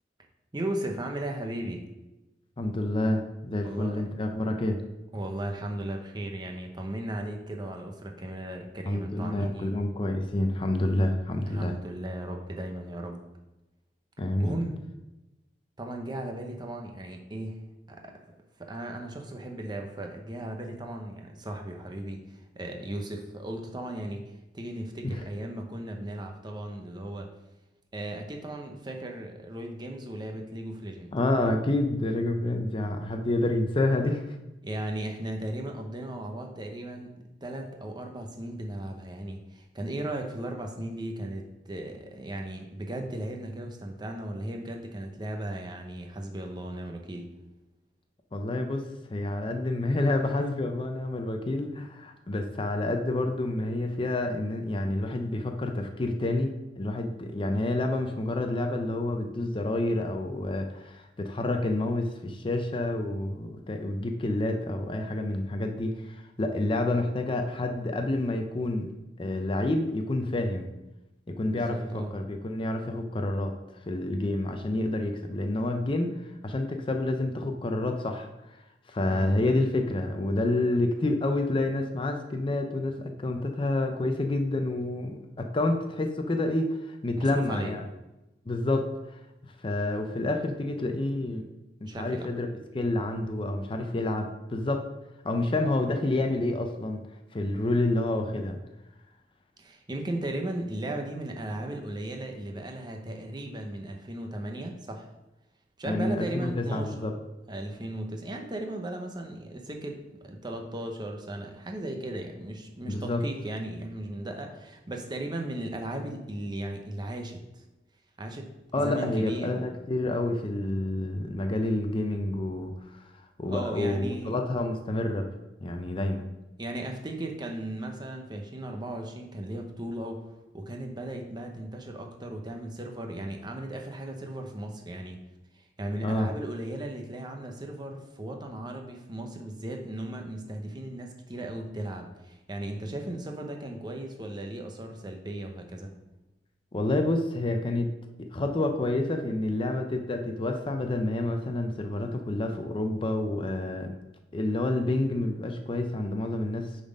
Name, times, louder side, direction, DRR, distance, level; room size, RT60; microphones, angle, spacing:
voice 1, 0.5-1.8 3.6-4.0 5.1-9.7 11.5-13.2 14.4-14.8 15.8-17.6 17.9-18.1 18.6-27.3 27.9-31.1 34.6-37.1 37.4-47.3 71.6-72.1 79.1-79.3 87.2-87.7 91.8-92.3 99.6-105.1 105.8-107.1 107.5-117.6 118.2-118.5 118.8-119.7 123.5-124.4 126.6-135.2 135.5-145.9, right 1 dB, 25° right, 3 dB, 0.8 m, -36 dB
voice 2, 2.6-4.8 8.9-11.7 14.2-14.5 25.0-25.2 31.1-34.4 48.3-56.5 56.8-68.9 69.2-70.7 71.3-73.5 73.8-78.3 78.5-78.6 78.9-87.8 88.5-88.9 89.4-91.4 91.8-92.5 92.7-94.9 95.2-97.0 97.3-98.6 105.8-107.1 112.8-113.2 118.7-125.3 125.6-126.3 136.0-136.3 146.7-147.9 148.2-153.9 154.3-156.7, left 2 dB, 30° left, 5 dB, 0.5 m, -28 dB
6.8 x 4.1 x 5.2 m, 0.99 s
head